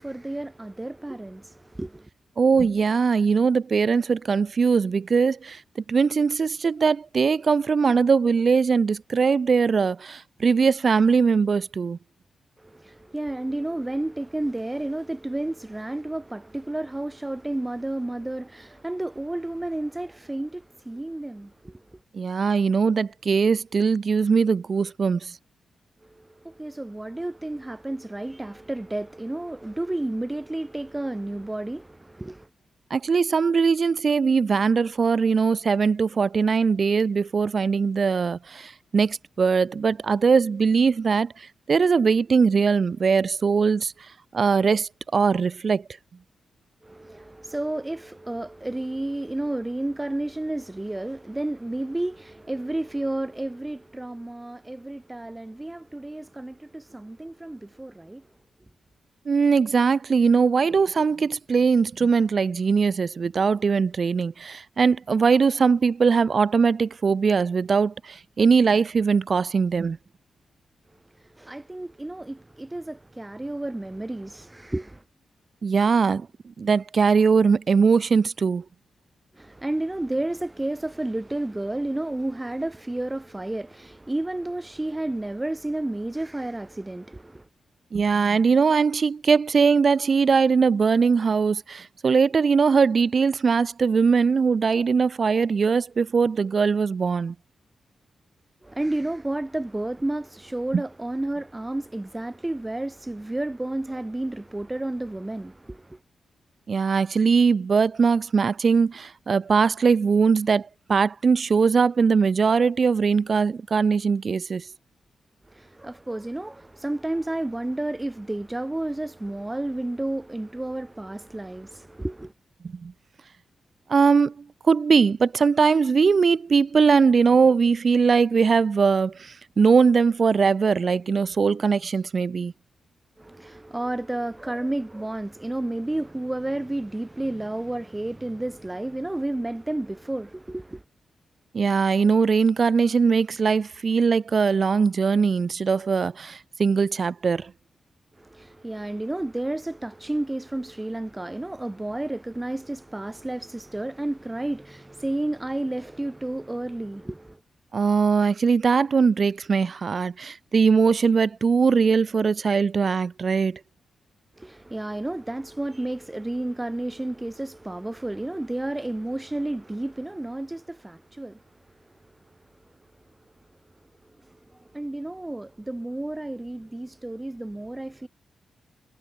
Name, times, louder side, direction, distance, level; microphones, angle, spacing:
voice 1, 0.0-2.1 12.6-21.8 26.0-32.5 46.8-58.2 71.2-75.0 79.3-87.5 98.6-106.0 115.5-122.3 133.2-140.8 148.2-157.4 164.4-171.4 172.0-172.1 174.0-178.1, right 1 dB, 20° right, 2.3 m, -31 dB
voice 2, 2.4-5.6 5.9-12.0 22.1-25.4 32.9-43.9 44.3-45.8 59.2-70.0 75.6-78.6 87.9-97.3 106.7-114.6 122.7-122.9 123.9-132.5 141.5-147.5 157.7-163.6, right 5 dB, 55° right, 3.1 m, -21 dB
supercardioid pair, 45°, 0 cm